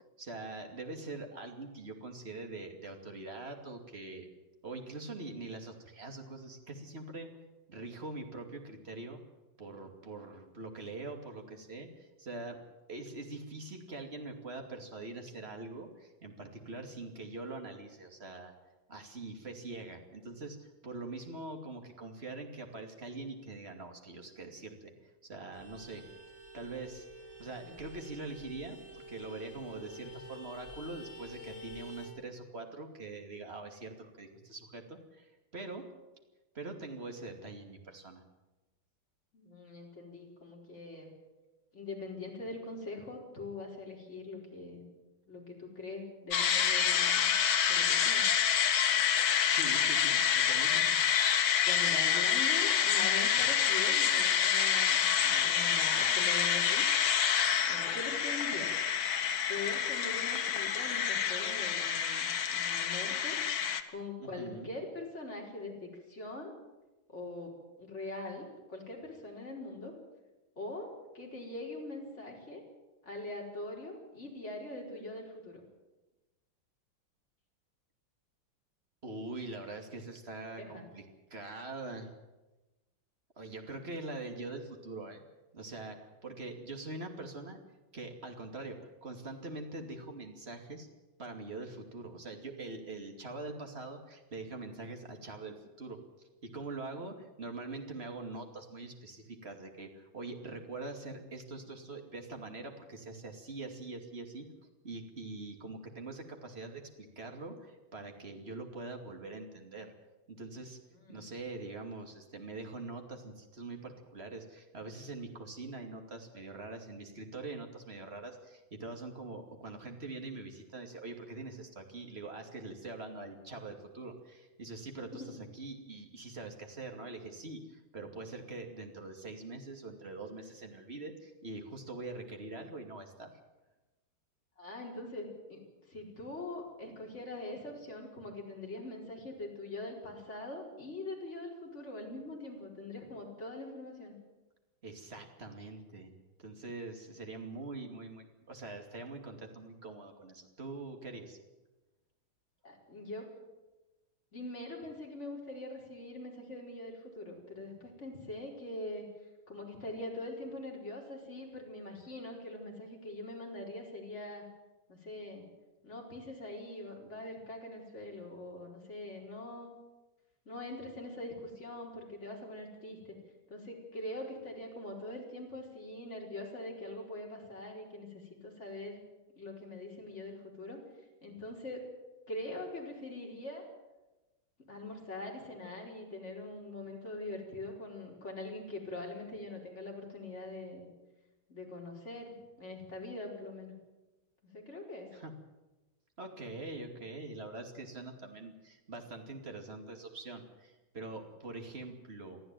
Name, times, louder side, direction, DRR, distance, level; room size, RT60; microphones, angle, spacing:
voice 1, 0.2-4.3 4.6-7.4 7.7-9.2 9.6-12.6 12.9-18.5 18.9-26.0 26.5-27.1 27.4-35.9 36.5-38.2 49.5-50.8 64.2-64.7 79.0-81.0 81.3-82.1 83.4-85.2 85.5-87.6 87.9-90.9 91.2-96.0 96.4-104.5 104.8-109.9 110.3-110.8 111.1-133.3 144.8-146.1 146.4-151.4 195.1-195.3 196.2-202.4, right 2 dB, 30° right, 4 dB, 2.7 m, -44 dB
Vehicle horn car horn honking, 25.5-32.1, equal, 10° left, 7.5 m, -49 dB
voice 2, 39.3-41.1 41.7-44.8 45.3-47.3 47.7-48.3 50.7-51.0 51.6-56.9 57.7-58.8 59.5-63.4 63.9-66.5 67.1-69.9 70.6-72.6 73.0-75.6 80.6-80.8 110.9-111.2 125.1-125.4 134.6-135.6 135.9-144.2 152.6-153.3 154.3-159.1 159.5-164.4 164.9-165.4 165.8-169.7 170.4-173.2 173.5-179.0 179.4-180.8 181.2-181.8 182.3-183.6 184.7-190.9 191.5-193.7 194.4-195.1, left 2 dB, 35° left, -1 dB, 4.8 m, -43 dB
sound 1, 46.3-63.8, left 8 dB, 80° left, 2.0 m, -28 dB
23.5 x 14.5 x 9.1 m, 1.1 s
omnidirectional pair, 2.2 m